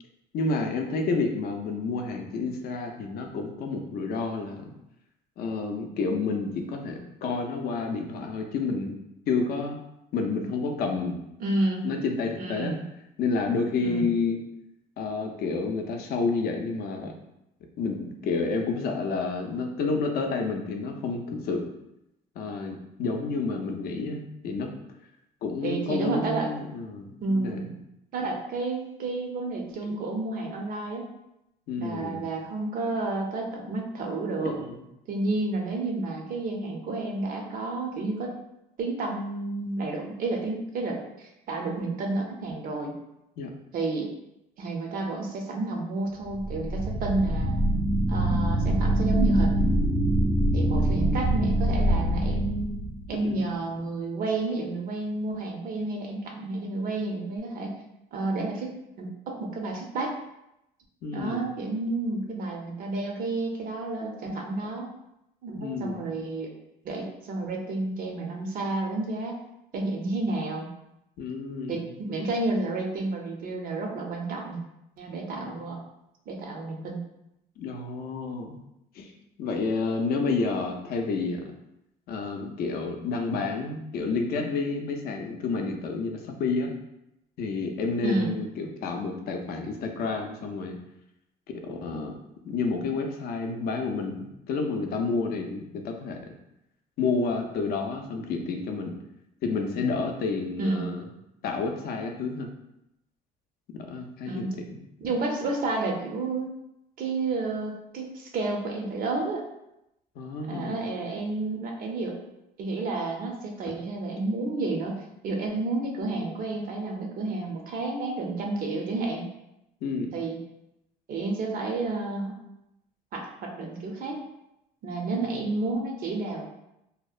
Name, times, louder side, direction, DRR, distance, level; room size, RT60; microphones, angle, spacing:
voice 1, 0.3-4.7 5.4-8.9 9.3-9.8 10.1-11.2 11.8-12.8 13.2-14.4 15.0-17.1 17.8-21.7 22.4-24.7 25.4-27.6 31.7-32.2 34.4-34.7 43.4-43.5 50.9-51.3 53.2-53.4 61.0-61.5 65.6-66.1 71.2-71.9 75.4-75.5 77.6-78.6 79.0-79.1 79.4-81.5 82.1-86.7 87.4-90.7 91.5-92.2 92.4-96.3 97.0-98.9 99.4-101.0 101.4-102.5 103.7-104.8 110.2-110.8 119.8-120.1, left 4 dB, 65° left, 3 dB, 0.4 m, -30 dB
voice 2, 11.4-11.9 12.4-12.8 13.8-14.1 25.6-26.5 27.2-27.7 28.1-31.0 31.8-34.6 35.1-38.3 38.8-42.9 43.7-44.1 44.6-47.6 48.1-49.6 50.5-52.7 53.1-57.7 58.1-60.1 61.1-64.9 65.4-66.5 66.8-69.4 69.7-70.7 71.7-74.6 75.0-75.8 76.3-77.0 88.0-88.4 100.6-100.9 104.3-104.5 105.0-106.5 107.0-109.4 110.5-112.2 112.6-119.3 120.1-120.4 121.1-122.4 123.1-124.2 124.8-126.4, right 2 dB, 55° right, 1 dB, 0.5 m, -30 dB
sound 1, 46.3-53.3, right 1 dB, 5° right, 0.5 m, -24 dB
2.7 x 2.1 x 2.4 m, 0.86 s
cardioid pair, 110°, 17 cm